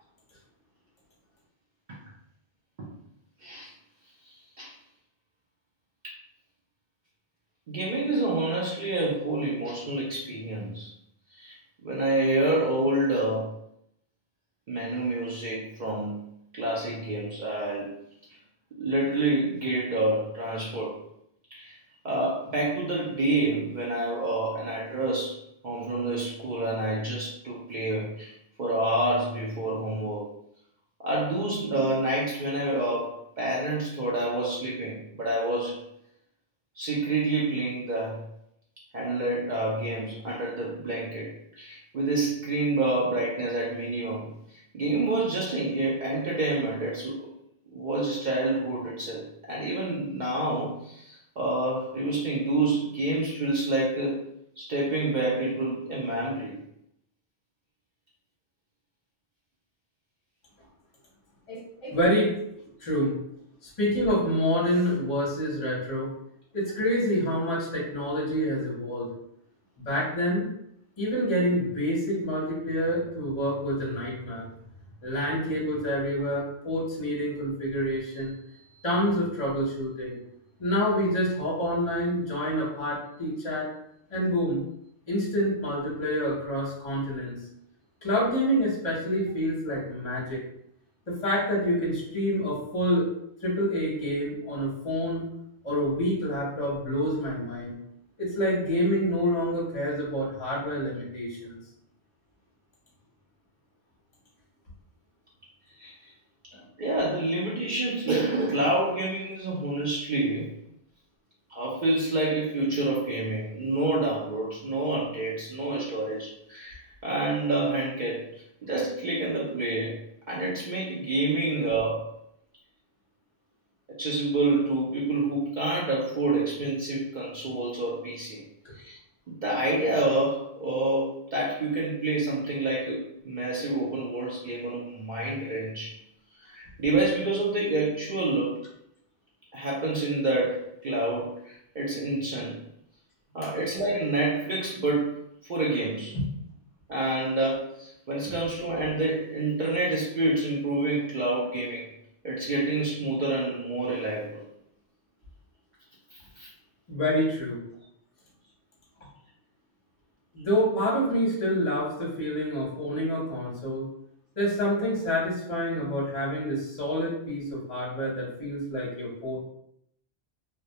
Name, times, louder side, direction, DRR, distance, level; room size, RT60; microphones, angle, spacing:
voice 1, 3.4-3.7 4.6-4.7 6.0-6.1 7.7-10.9 11.3-13.6 14.7-16.2 16.5-17.9 18.8-21.0 21.5-21.8 22.0-28.3 28.6-30.3 31.0-35.8 36.8-38.2 38.9-44.3 44.7-47.3 47.7-54.2 54.6-56.6 105.8-105.9 106.8-110.5 111.5-118.3 118.6-120.0 120.3-122.1 123.9-128.4 128.7-129.0 129.3-136.0 136.4-138.6 139.5-142.6 143.3-145.1 145.4-146.2 146.9-151.9 152.2-154.4 156.1-156.5, right 2 dB, 55° right, -5 dB, 0.6 m, -28 dB
voice 2, 61.5-62.3 62.8-63.1 63.8-66.1 66.5-69.1 69.9-70.5 71.0-74.4 75.0-78.3 78.8-80.2 80.6-83.7 84.1-84.6 85.1-87.4 88.0-90.4 91.1-93.1 93.4-95.3 95.6-97.7 98.2-101.6 106.5-106.6 146.1-146.2 156.9-157.6 160.3-163.9 164.4-169.4, equal, 35° left, -5 dB, 0.8 m, -27 dB
2.1 x 2.1 x 2.7 m, 0.73 s
omnidirectional pair, 1.1 m